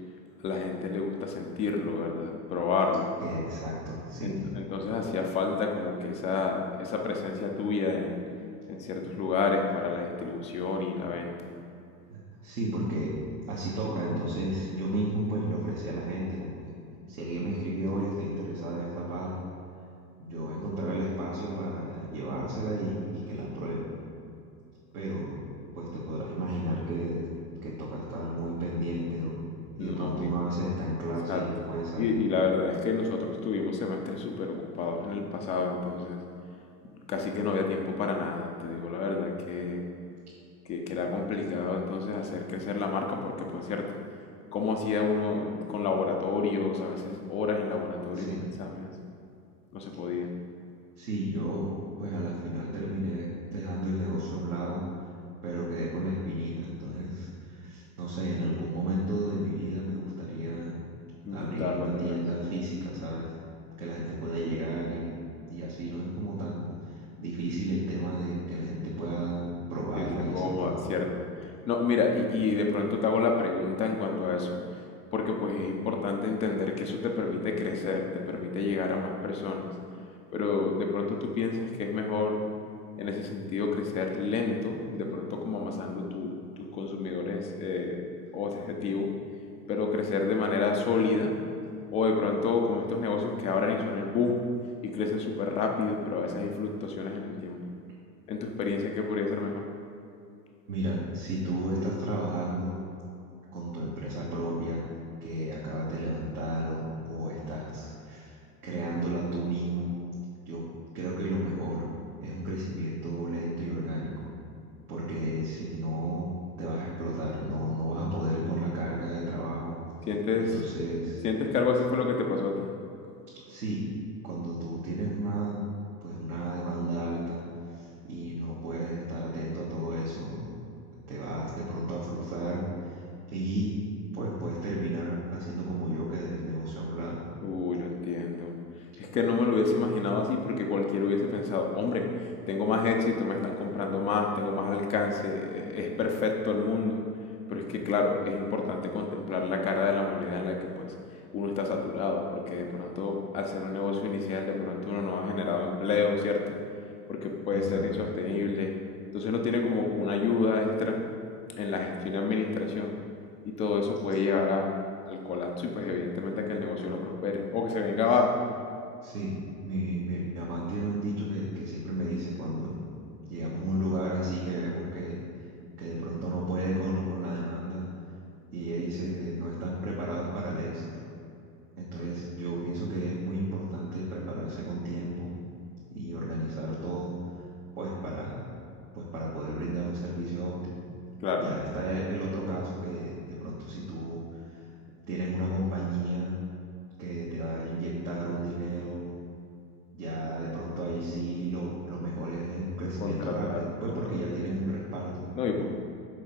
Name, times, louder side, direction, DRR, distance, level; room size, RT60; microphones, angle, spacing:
voice 1, 0.4-3.1 4.2-8.2 8.7-11.4 29.8-30.3 31.3-31.4 32.0-36.2 36.8-39.8 40.7-44.0 44.5-48.9 49.7-50.3 61.2-62.2 69.8-70.1 70.3-74.6 75.1-79.7 80.3-82.4 83.0-88.0 88.3-89.1 89.7-91.4 91.9-94.5 94.8-97.6 98.3-99.6 120.1-120.6 121.2-122.7 137.4-138.6 139.0-147.0 147.5-150.9 151.3-156.6 157.1-158.7 159.1-161.0 161.6-162.9 163.4-164.7 165.1-168.4 191.2-191.5 203.0-203.9 205.3-205.6, left 4 dB, 15° left, 3 dB, 0.3 m, -29 dB
voice 2, 3.2-4.4 12.1-13.1 13.5-16.7 17.1-19.4 20.2-23.9 24.9-25.4 25.7-27.3 27.6-29.4 29.7-32.2 48.1-48.5 51.0-51.7 52.0-54.8 55.4-60.8 61.3-63.3 63.8-65.2 65.5-70.7 100.7-102.8 103.5-104.8 105.2-109.9 110.4-110.6 110.9-111.9 112.2-114.3 114.9-116.3 116.6-119.8 120.4-121.2 123.4-123.8 124.2-125.6 126.0-127.4 127.7-130.5 131.1-133.0 133.3-133.7 134.1-137.2 157.5-157.8 169.0-169.3 169.6-172.8 173.3-175.2 175.8-177.9 178.5-181.0 181.8-185.3 185.9-187.2 187.8-188.4 188.9-190.7 191.4-194.6 195.1-196.3 197.0-199.1 199.9-205.3 205.6-205.7, right 1 dB, 60° right, -6 dB, 1.4 m, -33 dB
6.4 x 4.5 x 5.1 m, 2.6 s
figure-of-eight pair, 80°, 49 cm